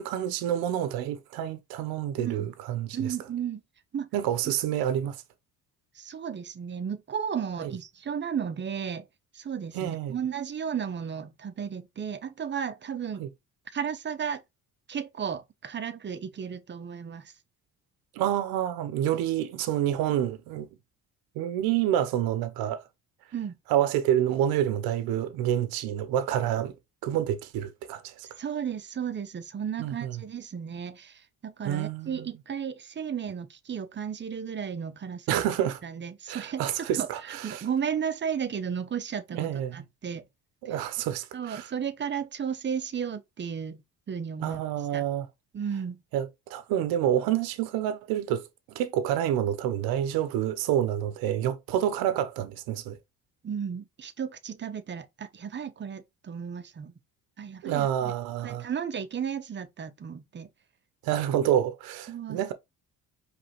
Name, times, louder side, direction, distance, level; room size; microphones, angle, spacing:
voice 1, 0.0-3.2 4.1-5.2 7.6-7.7 9.7-10.2 13.2-13.3 18.1-20.7 21.4-22.9 23.7-26.7 27.0-28.3 29.8-30.2 31.6-32.3 35.3-35.8 36.3-37.6 39.3-39.8 40.6-41.7 44.4-45.3 46.1-53.0 57.6-58.7 61.0-62.5, right 11 dB, 90° right, 0.7 m, -28 dB
voice 2, 2.2-2.5 2.9-3.6 3.9-4.1 5.9-9.1 9.3-13.2 13.7-14.4 14.9-17.3 23.3-23.6 28.2-35.4 35.8-40.2 40.7-40.8 41.3-43.8 44.1-44.6 44.9-45.1 45.5-46.0 53.4-56.9 57.4-58.1 58.4-60.5 62.1-62.5, right 7 dB, 30° right, 0.7 m, -34 dB
4.9 x 3.3 x 2.9 m
cardioid pair, 95°, 35 cm